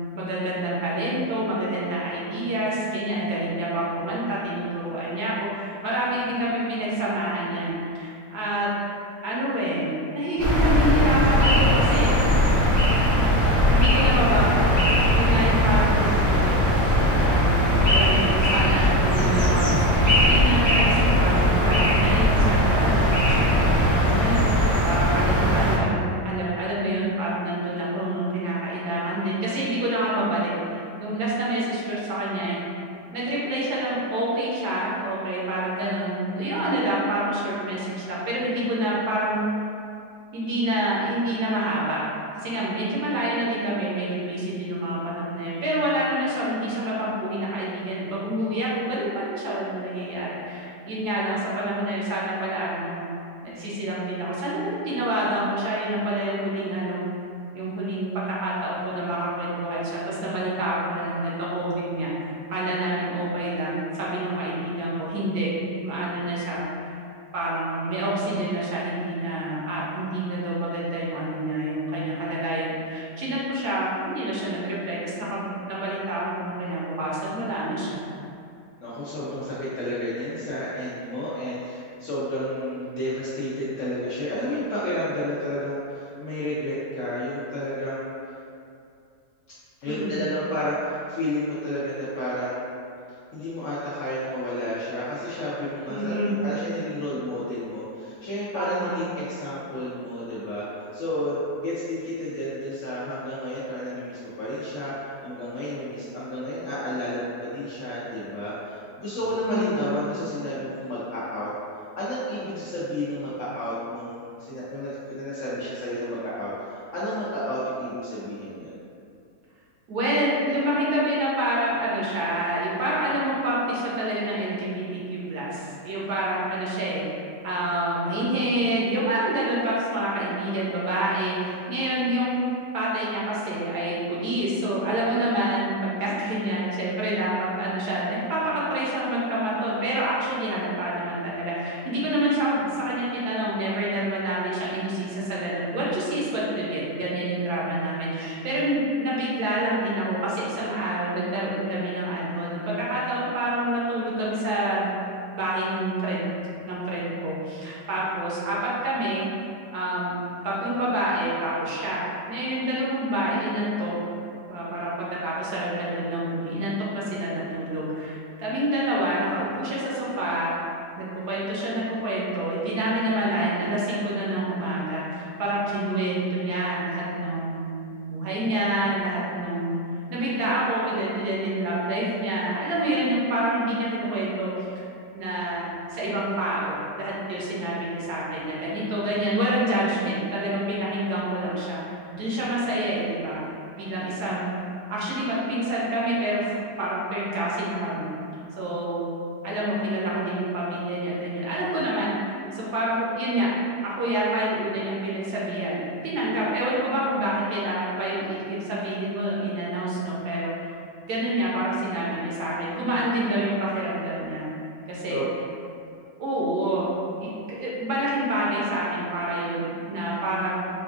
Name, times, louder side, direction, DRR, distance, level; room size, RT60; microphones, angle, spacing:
voice 1, 0.1-8.7 9.2-12.2 13.7-14.7 15.1-16.7 17.1-32.6 33.1-39.5 40.3-42.0 42.3-53.1 53.4-57.0 57.5-65.5 65.8-66.9 67.3-78.0 89.8-90.2 95.9-96.3 98.5-98.9 109.5-109.9 119.9-154.9 155.3-156.3 156.7-159.3 159.7-160.1 160.4-163.9 164.5-170.5 171.0-177.7 178.1-179.8 180.1-184.7 185.1-194.6 194.9-196.5 196.8-198.1 198.6-199.1 199.4-203.5 203.8-210.5 211.0-214.5 214.9-215.2 216.2-220.7, right 1 dB, 75° right, -6 dB, 1.2 m, -27 dB
Marmotte + Torrent, 10.4-25.8, equal, 15° left, 0.8 m, -20 dB
voice 2, 78.8-88.1 89.8-92.6 93.3-96.1 96.4-111.5 112.0-118.7 215.1-215.3, left 1 dB, 70° left, -9 dB, 0.7 m, -31 dB
4.1 x 2.3 x 2.4 m, 2.5 s
omnidirectional pair, 1.8 m